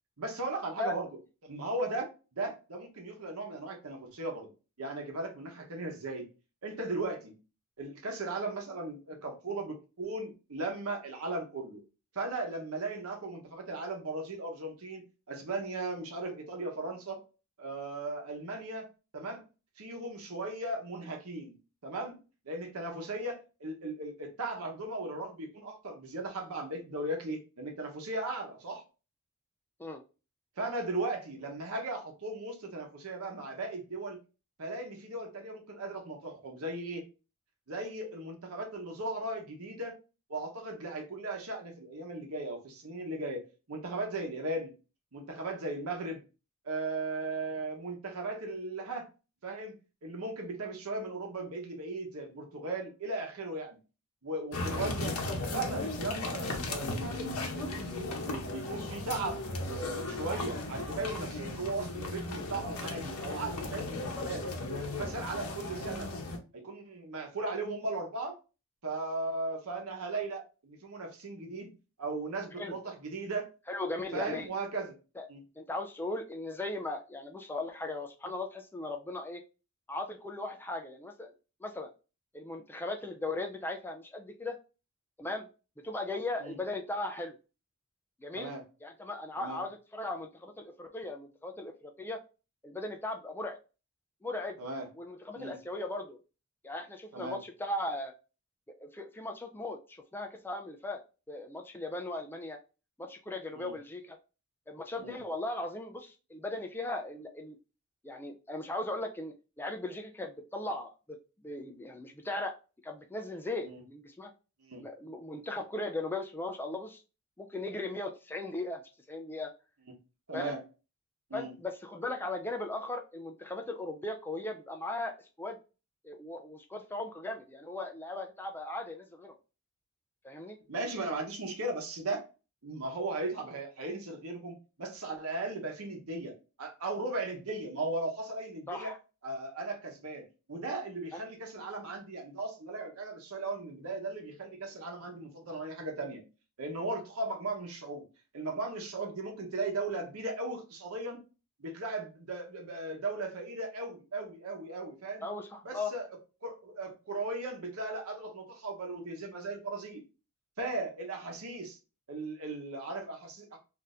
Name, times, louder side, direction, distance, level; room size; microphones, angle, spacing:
voice 1, 0.2-1.1 1.4-4.5 4.8-6.3 6.6-7.4 7.8-11.8 12.1-17.2 17.6-18.9 19.1-19.4 19.8-21.6 21.8-28.8 30.6-34.2 34.6-37.1 37.7-39.9 40.3-43.4 43.7-44.7 45.1-46.2 46.6-49.0 49.4-49.8 50.0-53.8 54.2-55.2 55.5-64.5 65.0-66.1 66.5-68.4 68.8-71.7 72.0-73.5 74.1-74.9 75.3-75.4 86.4-86.6 88.3-88.6 89.4-89.6 94.6-94.9 95.3-95.6 97.1-97.4 103.5-103.7 105.0-105.2 113.6-113.8 114.6-114.8 120.3-120.6 121.3-121.5 130.7-132.3 132.6-136.3 136.6-138.9 139.2-146.2 146.6-148.0 148.3-151.2 151.6-155.2 155.6-156.0 156.4-160.0 160.6-161.8 162.1-163.6, right 2 dB, 85° right, 0.9 m, -37 dB
sound 1, 54.5-66.4, left 2 dB, 80° left, 0.7 m, -36 dB
voice 2, 73.7-74.5 75.2-75.3 75.6-79.4 79.9-81.3 81.6-81.9 82.3-84.6 85.2-85.5 85.8-87.4 88.2-88.5 88.8-92.2 92.6-93.6 94.2-94.6 95.0-96.2 96.6-98.1 98.8-101.0 101.3-102.6 103.0-104.2 104.7-107.6 108.0-111.2 111.4-112.5 112.8-114.3 114.8-117.0 117.4-118.8 119.1-119.5 120.3-120.5 121.3-125.6 126.0-129.4 130.2-130.6 138.7-139.0 141.1-141.2 155.2-155.9, left 2 dB, 10° left, 0.3 m, -38 dB
2.6 x 2.5 x 4.0 m
head